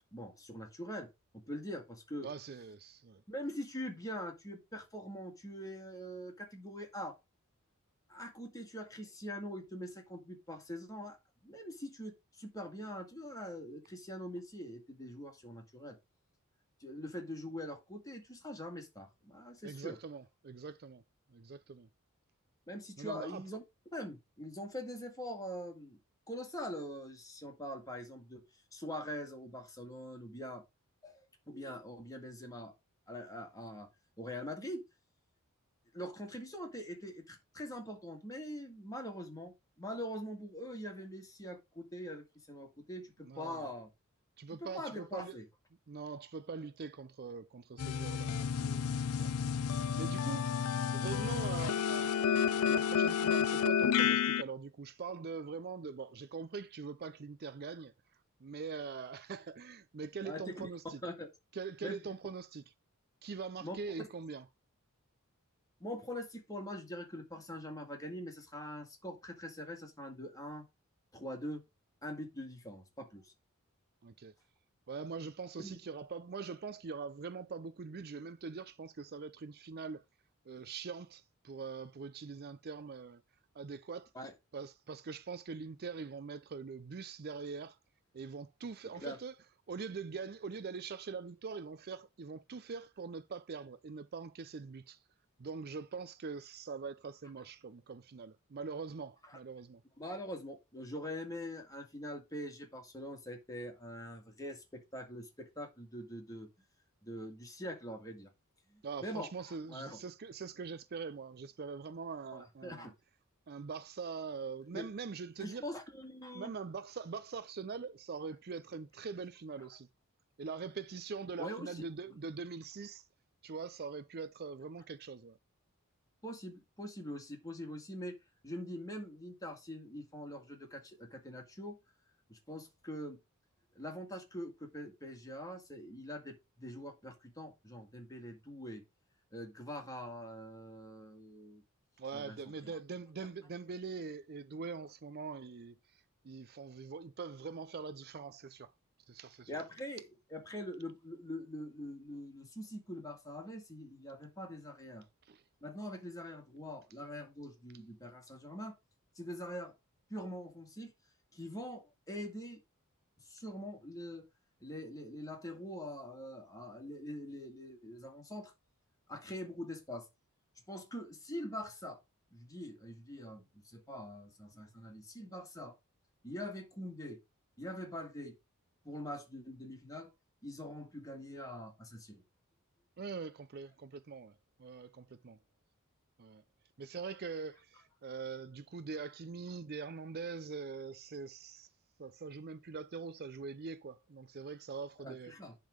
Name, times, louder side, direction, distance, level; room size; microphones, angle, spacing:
voice 1, 0.1-1.1 1.3-2.3 3.3-7.2 8.1-11.2 11.4-16.0 16.8-20.0 22.7-23.6 23.9-26.0 26.3-28.4 28.7-30.6 31.0-31.2 31.5-32.7 33.1-33.9 34.2-34.8 35.9-43.9 44.6-45.4 60.2-60.7 61.0-61.3 61.8-62.0 63.6-64.1 65.8-70.6 71.1-71.6 72.0-73.3 75.6-75.8 84.2-84.3 89.0-89.2 100.0-106.5 107.0-108.3 108.7-109.3 109.7-110.0 112.3-112.9 114.7-114.9 115.4-116.5 121.4-121.8 126.2-128.1 128.4-131.8 132.3-133.2 133.8-138.8 139.3-141.6 142.1-142.4 142.6-142.8 149.5-150.0 150.3-155.0 155.6-158.8 159.2-159.7 160.1-160.9 161.3-162.6 163.2-164.3 164.6-168.5 169.1-170.1 170.7-172.0 172.3-175.8 176.2-177.2 177.6-178.3 178.8-180.1 180.4-182.2 195.0-195.5, equal, 15° left, 2.0 m, -44 dB
voice 2, 2.2-3.2 19.6-21.0 21.3-21.9 23.0-23.4 43.2-43.7 44.4-45.4 45.9-49.3 49.9-57.9 58.4-61.0 61.5-62.6 63.2-64.4 74.0-74.3 74.9-80.0 80.5-83.2 83.5-84.1 84.5-87.8 88.1-89.4 89.7-95.0 95.4-99.8 108.8-112.9 113.5-115.7 116.3-119.9 120.4-123.0 123.4-125.4 142.0-148.7 149.1-149.6 155.3-155.4 183.0-185.4 186.2-186.4 186.8-191.7 192.0-195.4, right 5 dB, 45° right, 0.5 m, -43 dB
sound 1, 47.8-54.4, left 7 dB, 85° left, 0.5 m, -31 dB
10.5 x 3.8 x 5.0 m
head